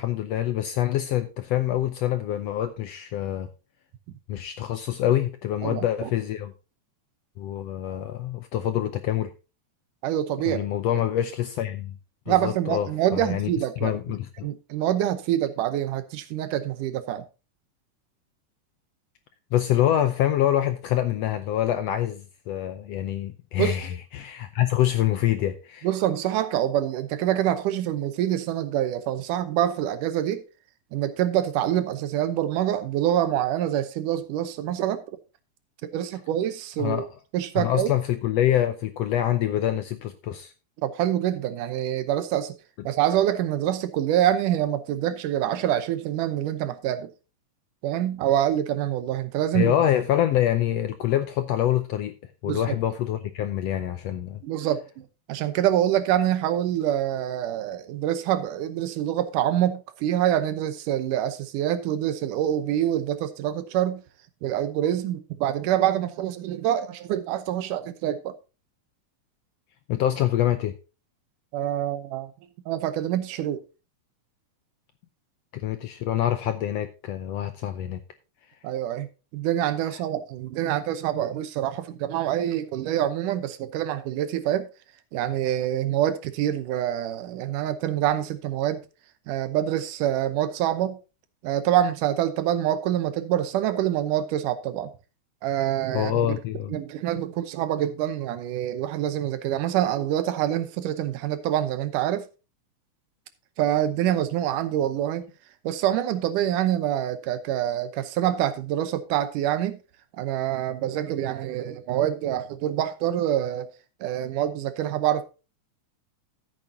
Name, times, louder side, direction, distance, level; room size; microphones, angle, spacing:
voice 1, 0.0-3.5 4.3-6.5 7.4-9.3 10.4-11.9 12.3-13.5 13.8-14.5 19.5-25.9 36.8-37.1 37.6-40.5 49.5-52.1 52.4-54.4 69.9-70.7 75.5-78.0 95.9-96.7, left 12 dB, 80° left, 1.5 m, -25 dB
voice 2, 5.6-6.1 10.0-10.7 12.3-13.9 14.4-17.2 23.6-23.8 25.8-30.4 30.9-35.0 35.8-37.0 37.3-37.9 40.8-42.6 42.8-47.1 47.8-49.7 52.5-52.6 54.4-64.0 64.4-68.3 71.5-72.3 72.7-73.6 78.6-79.1 79.3-84.7 85.1-88.8 89.3-91.0 91.4-94.9 95.4-96.4 96.7-102.2 103.6-105.3 105.6-109.8 110.1-113.7 114.0-115.2, right 11 dB, 85° right, 2.5 m, -26 dB
13.5 x 8.7 x 2.8 m
omnidirectional pair, 3.6 m